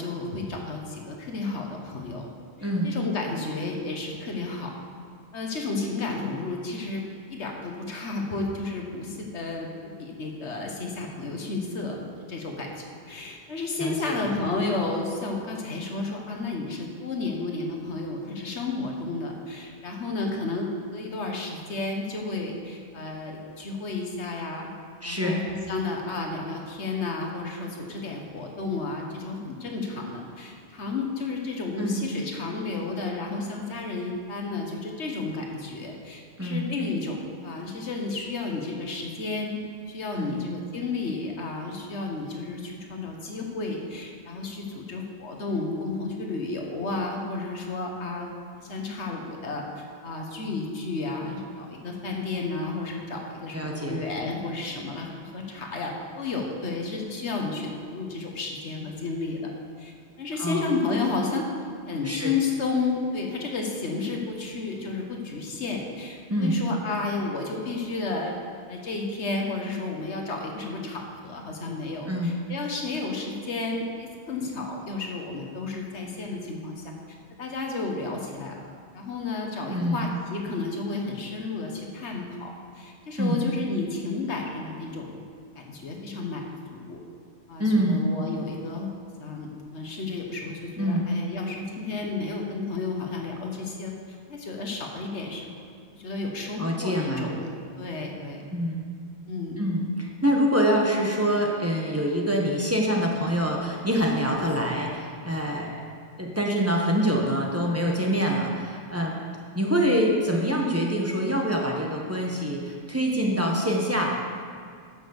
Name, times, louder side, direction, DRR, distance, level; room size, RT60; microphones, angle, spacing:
voice 1, 0.0-2.3 2.6-4.7 5.3-7.0 7.3-12.0 12.3-12.7 13.1-24.7 25.0-39.6 39.9-48.3 48.6-59.5 59.8-61.5 61.8-68.3 68.7-76.9 77.4-78.6 78.9-85.2 85.6-86.4 86.7-87.0 87.5-88.9 89.2-93.9 94.3-95.4 95.9-98.4 99.3-99.6, left 3 dB, 85° left, 1 dB, 1.5 m, -32 dB
voice 2, 2.6-2.9 13.8-14.4 25.0-25.4 31.8-32.0 36.4-36.7 40.2-40.4 53.5-54.0 60.4-60.7 62.0-62.3 66.3-66.6 72.1-72.3 79.7-80.1 83.2-83.4 87.6-88.0 90.8-91.0 96.6-97.3 98.5-98.8 99.6-105.7 106.2-109.2 109.5-114.1, equal, 15° right, -2 dB, 1.2 m, -25 dB
10.0 x 6.1 x 7.0 m, 2.2 s
omnidirectional pair, 1.1 m